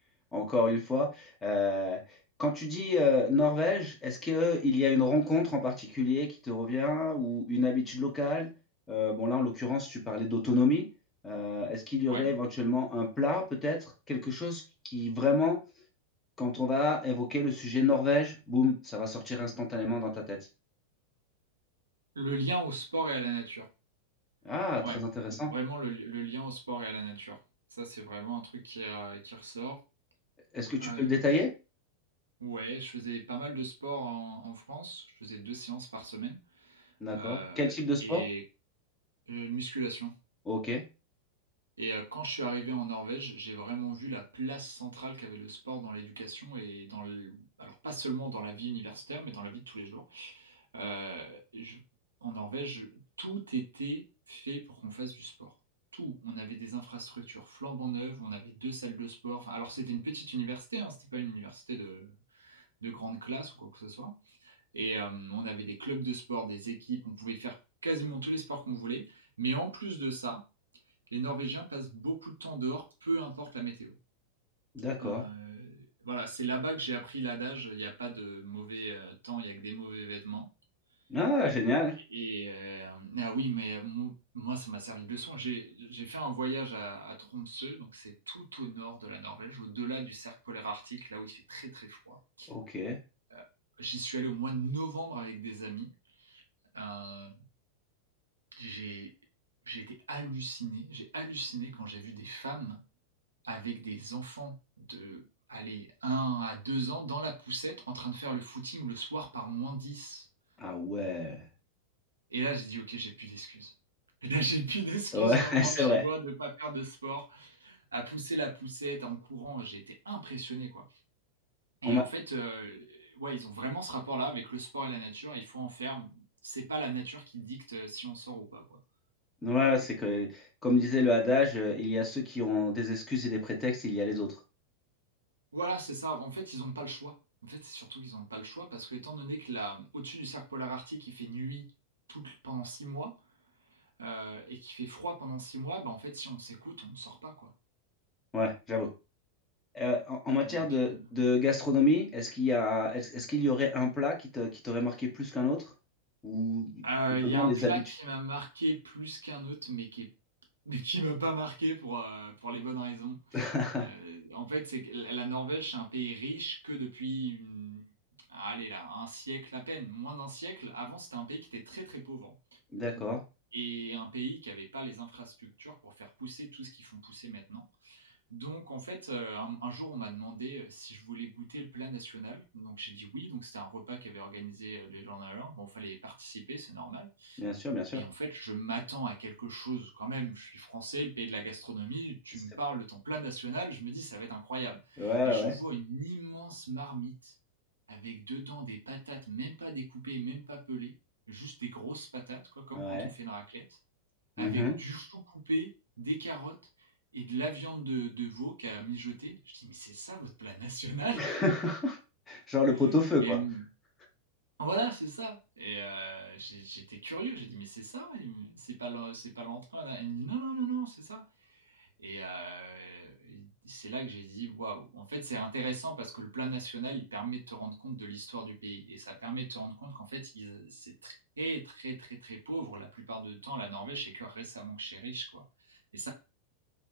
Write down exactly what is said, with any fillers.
Encore une fois, heu, quand tu dis, heu, Norvège, est-ce qu'il y a une rencontre en particulier qui te revient ou une habitude locale? Heu, bon là, en l'occurrence, tu parlais d'autonomie. Heu, est-ce qu'il y aurait Ouais. éventuellement un plat peut-être? Quelque chose qui vraiment, quand on va évoquer le sujet Norvège, boum, ça va sortir instantanément dans ta tête? Le lien au sport et à la nature. Ah, Ouais, très intéressant. vraiment le le lien au sport et à la nature. Ça, c'est vraiment un truc qui, heu, qui ressort. Est-ce que tu peux le Heu, détailler? ouais, je faisais pas mal de sport en en France. Je faisais deux séances par semaine, D'accord. Quel heu type de sport? et heu, musculation OK. et heu, quand je suis arrivé en Norvège, j'ai vraiment vu la place centrale qu'avait le sport dans l'éducation et dans l alors pas seulement dans la vie universitaire, mais dans la vie de tous les jours. Heu, je En Norvège, tout était fait pour qu'on fasse du sport. Tout. On avait des infrastructures flambant neuves, on avait deux salles de sport. Enfin, alors c'était une petite université, hein, c'était pas une université de de grande classe ou quoi que ce soit et hem, on avait des clubs de sport, des équipes, on pouvait faire quasiment tous les sports qu'on voulait. Mais en plus de ça, les Norvégiens passent beaucoup de temps dehors, peu importe la météo. D'accord. Heu, voilà, c'est là-bas que j'ai appris l'adage: «Il y a pas de mauvais, heu, temps, il y a que des mauvais vêtements». Ah, génial! Et hem, ah oui, mais mo moi, ça m'a servi de leçon. J'ai j'ai fait un voyage à à Tromsø, donc c'est tout au nord de la Norvège, au-delà du cercle polaire arctique, là où il fait très, très froid. OK. Heu, J'y suis allé au mois de novembre avec des amis. Heu, j'ai j'ai été halluciné. J'ai halluciné quand j'ai vu des femmes avec des enfants de, allez, un à deux ans dans la poussette en train de faire le footing le soir par moins dix. Ah ouais! Et là, j'ai dit: «OK, j'ai plus d'excuses». Et là, j'ai plus d'excuses Ouais, pour rentrer c'est chez vrai. moi, de pas faire de sport, à pousser la poussette en courant. J'ai été impressionné, quoi. On Et en m'a fait, heu, ouais, ils ont vraiment ce rapport-là avec le sport et la nature. Il faut en faire. C'est pas la nature qui dicte, heu, si on sort ou pas, quoi. Ouais, c'est que comme disait le adage, heu: «Il y a ceux qui ont des excuses et des prétextes, il y a les autres». Voilà, c'est ça. En fait, ils ont pas le choix. En fait, c'est surtout qu'ils ont pas le choix parce qu'étant donné que là, au-dessus du cercle polaire arctique, il fait nuit toute pendant six mois, heu et qu'il fait froid pendant six mois, bah, en fait, si on s'écoute, on ne sort pas, quoi. Ouais, j'avoue. Heu, en en matière Donc heu de de gastronomie, est-ce qu'il y a est-ce est-ce qu'il y aurait un plat qui te qui t'aurait marqué plus qu'un autre? Ou Heu, il y a simplement un des plat habitudes? qui m'a marqué plus qu'un autre, mais qui est mais qui m'a pas marqué pour, heu, pour les bonnes raisons. Heu, en fait, c'est que la la Norvège, c'est un pays riche que depuis une allez là, un siècle à peine, moins d'un siècle. Avant, c'était un pays qui était très, très pauvre D'accord. et un pays qui avait pas les infrastructures pour faire pousser tout ce qu'ils font pousser maintenant. Donc en fait, heu, un un jour, on m'a demandé, heu, si je voulais goûter le plat national. Donc j'ai dit: «Oui», donc c'était un repas qu'avaient organisé, heu, les gens là-bas. Bon, fallait participer, c'est normal. Bien sûr, bien Et sûr. en fait, je m'attends à quelque chose quand même, je suis français, le pays de la gastronomie, tu me C'est parles de ton plat national, je me dis: «Ça va être incroyable» ouais, et ouais, je ouais. vois une immense marmite avec dedans des patates, même pas découpées, même pas pelées, juste des grosses patates quoi, comme quand on Ouais. fait une raclette, Mmh avec mh. du chou coupé, des carottes et de la viande de de veau qu'a mijotée. Je dis: «Mais c'est ça votre plat national?» Genre le pot-au-feu, et quoi. mmh Voilà, c'est ça et heu, j'ai j'étais curieux, j'ai dit: «Mais c'est ça?» Il me c'est pas l'en c'est pas l'entrée là? Il me dit: «Non, non, non, non, c'est ça» et heu, et c'est là que j'ai dit: «Waouh!» En fait, c'est intéressant parce que le plat national, il permet de te rendre compte de l'histoire du pays et ça permet de te rendre compte qu'en fait, ils c'est très, très, très, très pauvre la plupart du temps. La Norvège, c'est que récemment que c'est riche, quoi et ça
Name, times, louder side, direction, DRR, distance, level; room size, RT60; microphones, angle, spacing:
voice 1, 0.3-2.0 2.4-8.5 8.9-10.9 11.2-13.8 14.1-14.6 14.9-15.6 16.4-20.4 24.4-25.5 30.5-31.5 37.0-38.2 40.5-40.8 74.7-75.2 81.1-82.0 92.5-93.0 110.6-111.4 115.1-116.0 121.8-122.0 129.4-134.3 148.3-148.9 149.7-155.6 156.2-156.8 157.2-157.8 163.3-163.9 172.7-173.2 187.4-188.0 195.0-195.5 202.7-203.1 204.4-204.8 211.1-212.0 212.3-213.4, left 3 dB, 15° left, 0 dB, 0.8 m, -29 dB
voice 2, 22.2-23.7 24.8-27.4 27.7-29.8 30.8-31.4 32.4-37.7 38.0-38.4 39.3-40.1 41.8-51.8 52.2-55.5 56.0-67.5 67.8-70.4 71.1-74.0 74.9-80.5 82.1-92.5 93.3-93.4 93.8-95.9 96.2-96.4 96.7-97.4 98.6-99.1 99.7-102.8 103.4-110.3 112.3-113.7 114.2-120.8 121.8-128.8 135.5-137.1 137.4-141.7 142.1-143.1 144.0-147.5 150.4-151.3 156.8-160.1 160.7-163.4 163.8-167.8 168.3-172.3 172.9-173.2 173.5-187.4 187.9-197.3 197.9-200.9 201.3-203.8 204.4-205.7 206.0-211.3 212.8-213.6 214.6-236.1, right 3 dB, 75° right, 3 dB, 0.5 m, -38 dB
2.6 x 2.1 x 2.3 m, 0.29 s
figure-of-eight pair, 90°, 0 cm